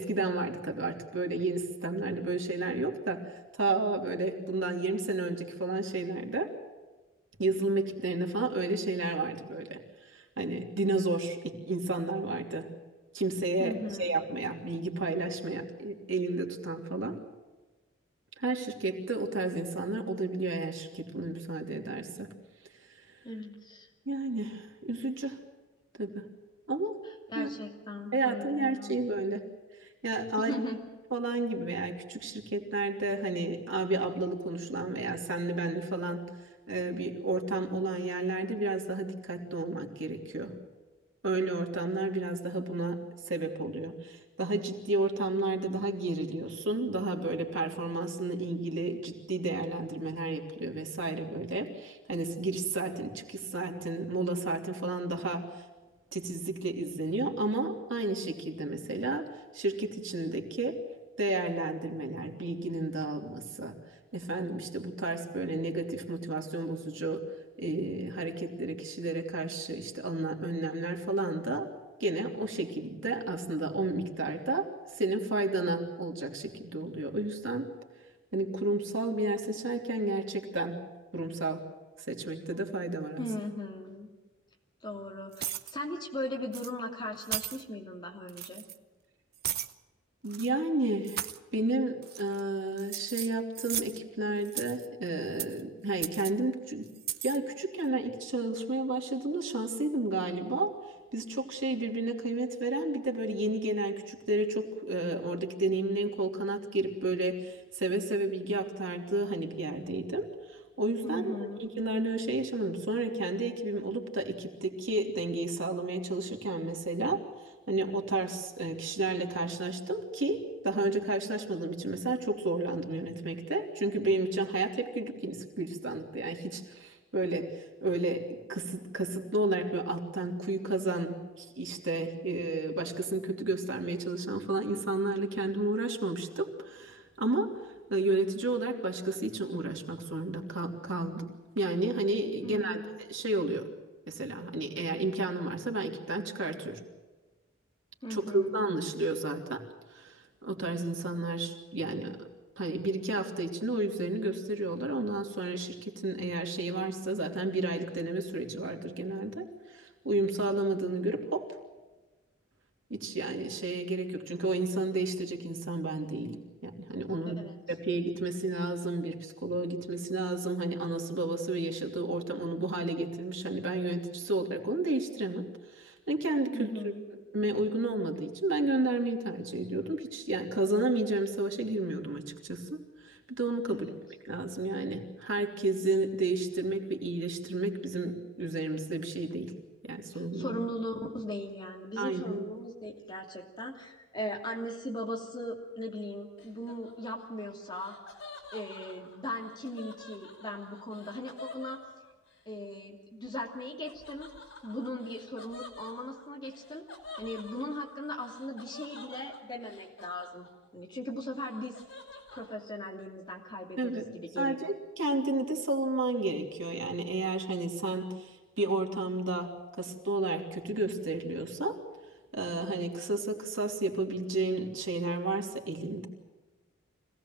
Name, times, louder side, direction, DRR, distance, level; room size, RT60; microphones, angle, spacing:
voice 1, 0.0-3.2 3.6-6.5 7.4-9.8 10.1-12.7 13.1-13.7 14.0-17.2 18.4-22.3 24.1-25.4 26.0-26.2 26.7-27.0 27.3-27.5 28.1-29.4 29.8-30.5 31.1-36.2 36.7-40.5 41.2-43.0 43.3-55.6 56.1-59.3 59.5-60.8 61.2-63.7 64.1-67.2 67.6-71.7 72.0-77.7 78.3-80.8 81.1-81.6 82.1-83.3 90.2-91.2 91.5-96.8 97.2-100.7 101.1-117.2 117.7-137.5 137.9-141.3 141.5-143.6 144.1-146.8 148.1-149.6 149.9-150.2 150.4-152.3 152.6-159.4 159.7-161.5 162.9-167.4 167.7-175.5 175.8-176.7 177.1-182.8 183.0-183.9 184.2-189.5 189.8-190.6 192.0-192.5 213.8-214.0 214.4-219.5 219.8-221.8 222.3-226.1, right 2 dB, 75° right, 2 dB, 3.0 m, -32 dB
voice 2, 13.6-14.3 23.2-23.9 27.0-29.0 30.4-30.8 83.2-84.1 84.8-88.6 111.0-111.6 142.4-143.0 148.0-148.6 167.3-167.6 176.5-177.0 183.7-183.9 190.1-198.0 198.5-201.8 202.5-204.3 204.6-206.8 207.2-210.5 210.7-211.8 212.3-214.5, left 1 dB, 20° left, 1 dB, 2.9 m, -38 dB
sound 1, 85.3-85.7 86.5-86.7 87.2-87.6 88.3-88.8 89.4-89.7 90.3-90.5 91.0-91.4 92.0-92.4 92.8-94.0 94.5-94.9 95.4-95.6 96.0-96.3 97.0-97.4, right 12 dB, 50° right, 0.8 m, -36 dB
Laughter, 196.4-202.4 203.8-210.8 211.1-212.6, left 3 dB, 75° left, 5.5 m, -48 dB
25.5 x 17.5 x 7.8 m, 1.2 s
head